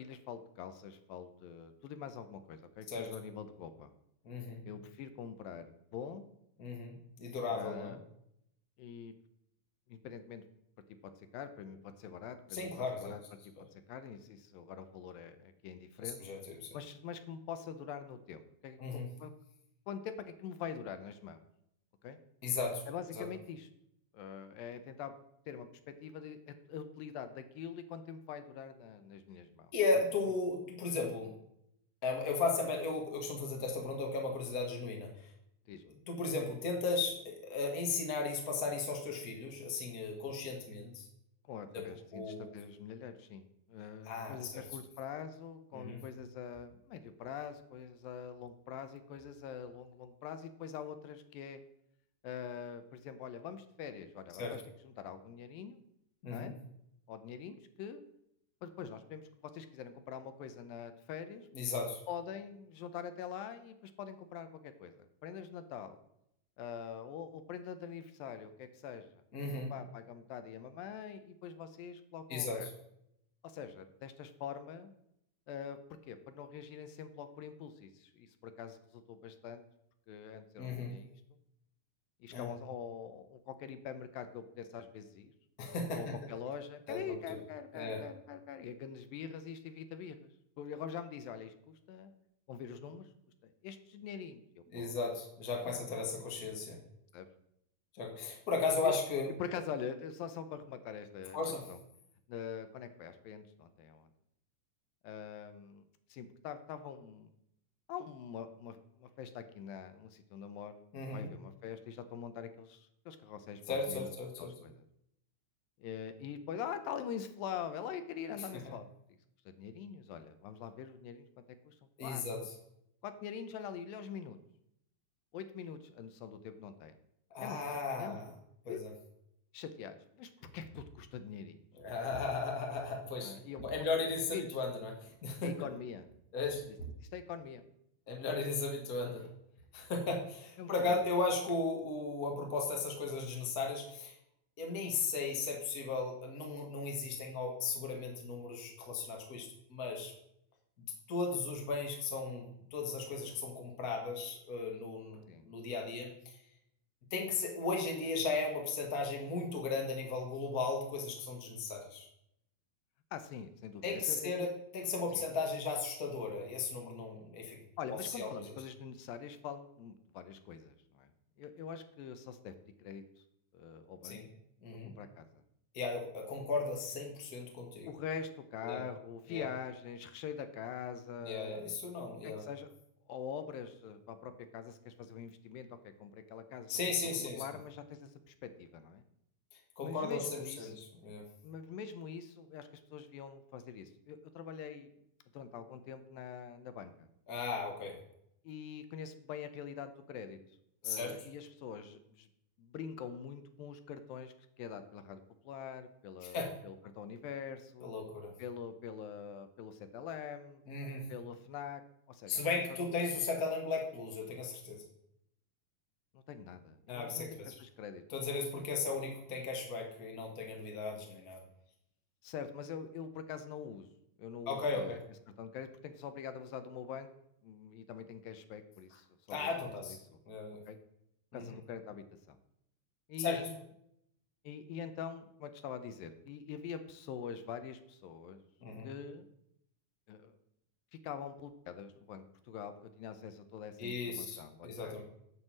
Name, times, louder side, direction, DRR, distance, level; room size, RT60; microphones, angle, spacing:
voice 1, 0.0-3.9 4.7-6.3 7.5-8.0 8.8-9.1 9.9-10.4 11.2-12.7 13.0-13.2 13.7-16.2 16.7-19.3 19.9-21.4 22.0-22.2 22.9-23.7 24.1-25.1 25.5-29.7 35.7-36.0 41.5-51.6 52.2-55.8 56.3-56.6 57.1-58.0 58.6-61.5 62.1-66.0 66.6-72.7 73.4-74.9 75.5-75.8 76.1-79.6 80.1-81.1 82.2-85.3 86.0-90.3 90.6-92.1 92.5-93.1 93.4-95.0 95.7-95.8 97.1-97.3 98.8-99.0 99.4-101.4 101.7-101.8 102.3-104.1 105.0-105.8 106.1-107.3 107.9-110.8 111.1-114.1 114.4-114.8 115.8-118.9 119.5-121.8 122.0-122.5 123.0-124.4 125.3-126.9 127.4-127.6 128.0-128.2 128.7-128.8 129.5-131.6 133.2-133.9 134.3-134.6 135.4-136.1 137.0-137.6 140.6-141.0 155.3-155.4 163.1-164.5 165.1-165.3 167.8-171.1 171.4-172.5 172.8-173.0 173.5-174.2 174.9-175.4 177.9-181.7 182.2-182.7 183.1-186.8 187.1-189.0 189.8-190.7 191.4-194.9 195.3-197.1 198.4-200.4 200.8-202.3 202.6-207.9 208.4-210.6 211.1-211.8 212.1-212.4 212.7-212.9 216.1-218.5 222.2-223.9 224.2-225.0 225.4-227.1 227.4-229.5 229.8-230.2 230.7-230.8 231.3-232.4 233.1-233.6 234.4-238.4 238.8-239.3 240.1-240.3 240.9-245.0, left 8 dB, 85° left, 10 dB, 2.5 m, -44 dB
voice 2, 4.2-4.6 6.6-6.9 7.2-7.9 12.5-13.1 16.0-16.7 18.8-19.1 22.4-22.8 23.2-23.3 29.7-31.3 32.0-35.3 36.1-41.1 41.7-41.9 42.1-42.5 44.1-44.6 45.7-46.0 54.4-54.6 56.2-56.5 61.5-62.0 69.3-69.7 72.3-72.7 80.6-80.9 82.3-82.5 85.6-86.1 86.9-87.0 87.7-88.0 94.7-96.8 98.0-99.3 101.3-101.6 110.9-111.3 113.7-114.5 118.6-118.7 122.0-122.4 127.3-128.3 128.6-128.9 131.8-135.7 136.3-136.9 138.1-139.2 139.7-144.1 144.6-150.1 150.8-152.4 152.7-155.2 155.4-156.1 157.1-162.1 163.8-167.6 167.9-168.3 174.0-174.2 174.6-174.9 175.7-177.9 178.6-178.8 179.3-179.5 181.2-182.4 186.7-187.4 189.8-191.3 197.3-198.0 200.8-201.1 206.3-206.5 207.8-208.3 210.7-211.1 212.3-214.8 216.9-217.5 218.1-221.4 224.5-225.0 229.3-230.0 230.3-230.6 231.3-231.6 233.2-233.4 238.6-238.9 243.8-245.0, left 4 dB, 45° left, 2 dB, 1.2 m, -36 dB
9.7 x 4.6 x 7.4 m, 0.74 s
omnidirectional pair, 4.0 m